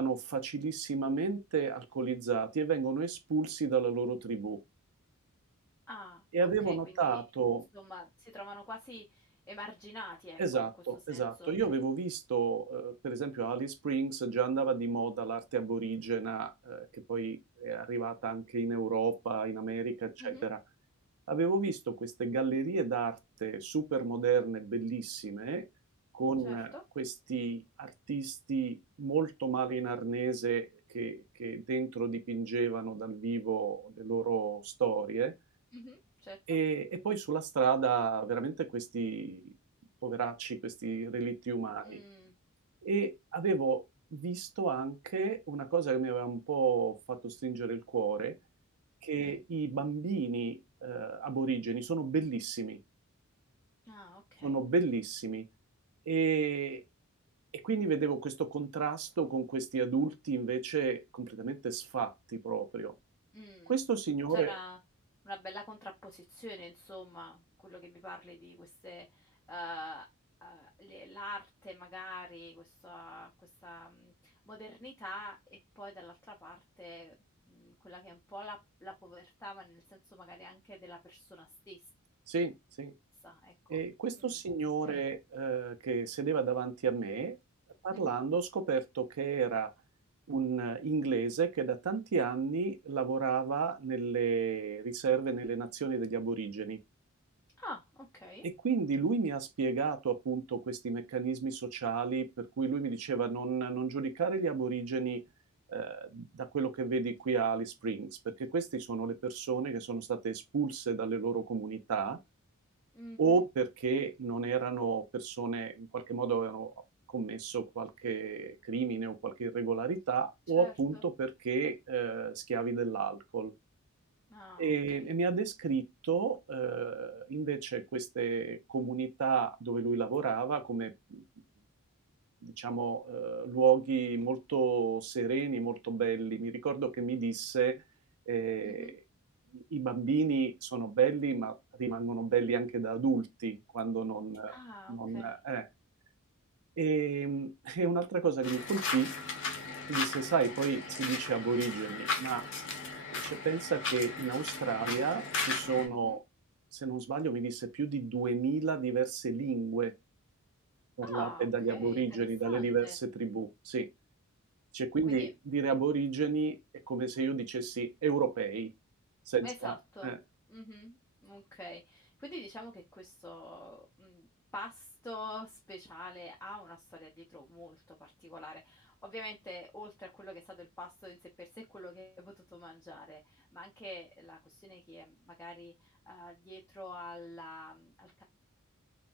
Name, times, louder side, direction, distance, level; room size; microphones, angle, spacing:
voice 1, 0.0-4.6 6.3-7.6 10.4-20.6 21.3-25.7 26.1-35.3 36.5-39.5 40.0-42.0 42.8-43.8 44.1-48.4 49.0-52.8 54.4-55.4 56.1-56.8 57.6-62.9 63.7-64.5 82.3-82.9 83.7-87.4 87.8-89.7 90.3-96.8 98.4-105.2 105.7-112.2 113.2-116.7 117.1-123.5 124.6-131.2 132.4-137.8 138.3-139.0 139.5-144.5 144.9-145.7 146.8-149.1 149.9-152.5 153.1-156.2 156.7-159.9 161.0-163.9 164.7-166.6 166.9-168.7 169.3-169.7 170.0-170.2, right 5 dB, 90° right, 0.5 m, -32 dB
voice 2, 5.9-7.2 7.7-10.7 11.1-11.8 20.2-20.5 26.4-26.8 35.7-36.6 41.8-42.3 49.2-49.4 53.8-54.6 63.3-63.8 64.3-64.8 65.2-70.1 70.4-77.2 77.5-81.8 83.2-83.8 84.2-84.4 84.8-85.0 87.9-88.2 97.6-98.5 112.9-113.4 120.5-121.0 124.3-125.1 138.6-138.9 144.5-145.4 155.9-156.2 161.0-163.0 165.1-165.3 169.4-170.1 170.5-174.3 174.5-188.2, left 1 dB, 10° left, 0.5 m, -47 dB
sound 1, 148.4-155.9, left 4 dB, 55° left, 0.9 m, -37 dB
3.8 x 2.0 x 2.2 m
head